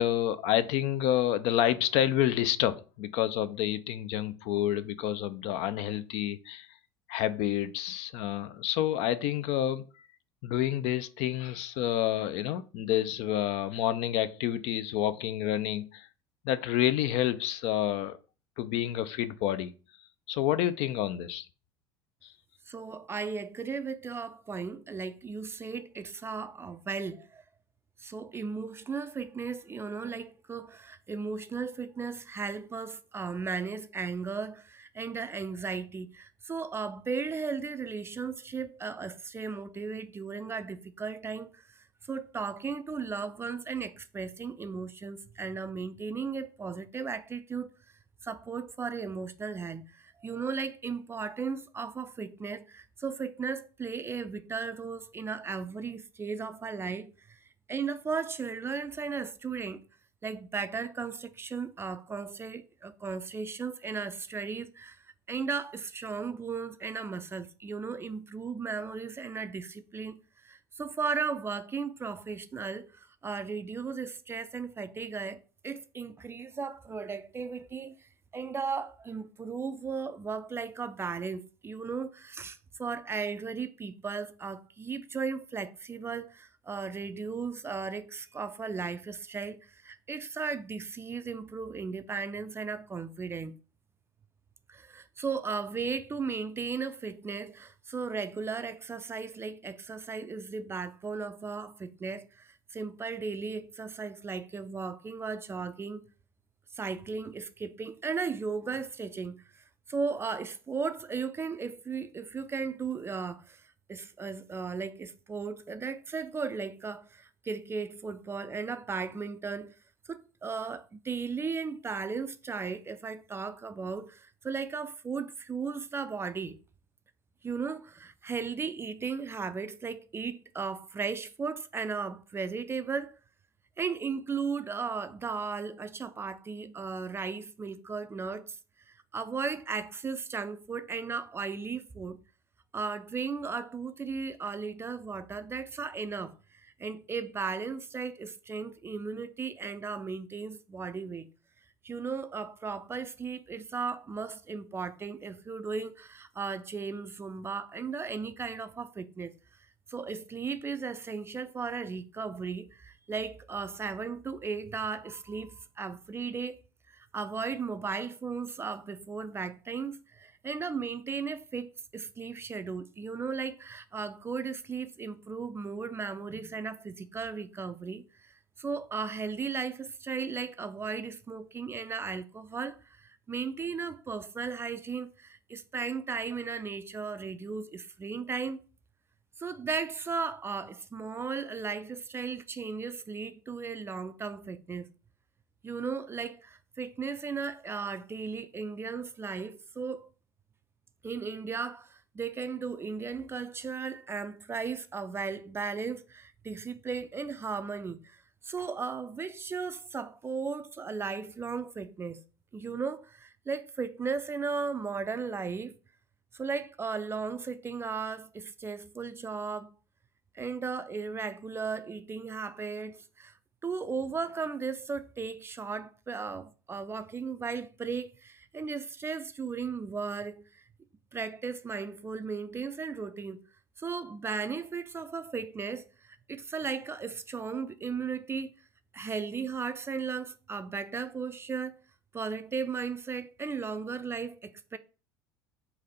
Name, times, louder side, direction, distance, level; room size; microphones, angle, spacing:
voice 1, 0.0-6.7 7.1-9.8 10.4-16.1 16.4-18.2 18.6-19.7 20.3-21.5, left 12 dB, 55° left, 0.4 m, -29 dB
voice 2, 22.7-27.4 28.0-47.7 48.2-57.4 57.7-59.8 60.2-93.6 94.7-106.1 106.7-119.7 120.1-126.6 127.4-133.2 133.8-138.6 138.9-142.2 142.7-151.3 151.8-159.3 159.9-166.6 166.9-188.6 189.4-194.9 195.6-200.1 201.0-212.2 212.5-215.7 216.3-219.7 220.3-223.3 223.6-230.6 231.1-233.4 233.8-238.5 238.9-241.8 242.1-244.8, right 5 dB, 20° right, 0.4 m, -36 dB
4.0 x 2.7 x 4.1 m
hypercardioid pair, 75°, 13 cm